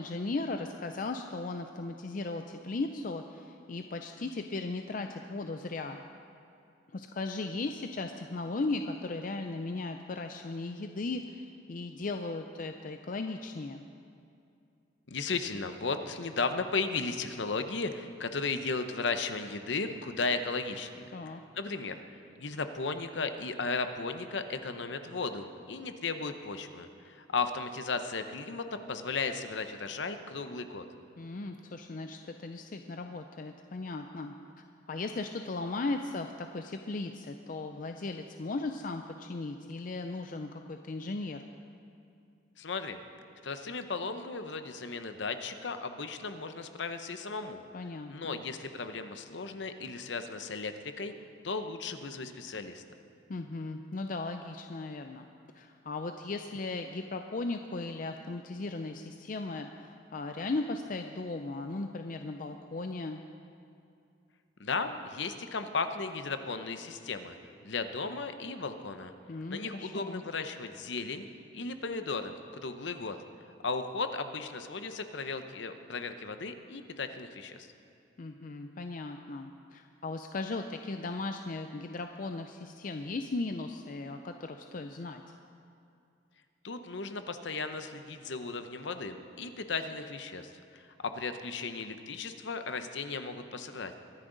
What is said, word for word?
Инженер рассказал, что он автоматизировал теплицу и почти теперь не тратит воду зря. Вот скажи, есть сейчас технологии, которые реально меняют выращивание еды и делают это экологичнее? Действительно, вот недавно появились технологии, которые делают выращивание еды куда экологичнее. Так. Например, гидропоника и аэропоника экономят воду и не требуют почвы, а автоматизация климата позволяет собирать урожай круглый год. М, слушай, значит, это действительно работает, понятно. А если что-то ломается в такой теплице, то владелец может сам починить или нужен какой-то инженер? Смотри, с простыми поломками вроде замены датчика обычно можно справиться и самому. Но Понятно. если проблема сложная или связана с электрикой, то лучше вызвать специалиста. Мгм. Ну да, логично, наверное. А вот если гидропонику или автоматизированные системы а, реально поставить дома, ну, например, на балконе? Да, есть и компактные гидропонные системы для дома и балкона. На М, них хорошо. удобно выращивать зелень или помидоры круглый год, а уход обычно сводится к проверке, проверке воды и питательных веществ. Мгм, понятно. А вот скажи, вот таких домашних гидропонных систем есть минусы, о которых стоит знать? Тут нужно постоянно следить за уровнем воды и питательных веществ, а при отключении электричества растения могут пострадать.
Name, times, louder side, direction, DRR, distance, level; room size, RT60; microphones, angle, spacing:
voice 1, 0.0-6.0 6.9-13.8 21.1-21.4 31.2-34.3 34.9-41.4 47.7-48.4 53.3-55.2 55.5-63.2 69.3-70.2 78.2-85.3, left 3 dB, 45° left, 6 dB, 0.5 m, -37 dB
voice 2, 15.1-22.0 22.4-30.9 42.6-43.0 43.4-47.6 48.1-51.1 51.4-52.8 64.6-67.4 67.6-69.1 69.5-71.3 71.5-73.2 73.6-77.7 86.6-93.9, left 4 dB, 65° left, 8 dB, 0.8 m, -35 dB
23.0 x 10.0 x 3.9 m, 2.6 s
head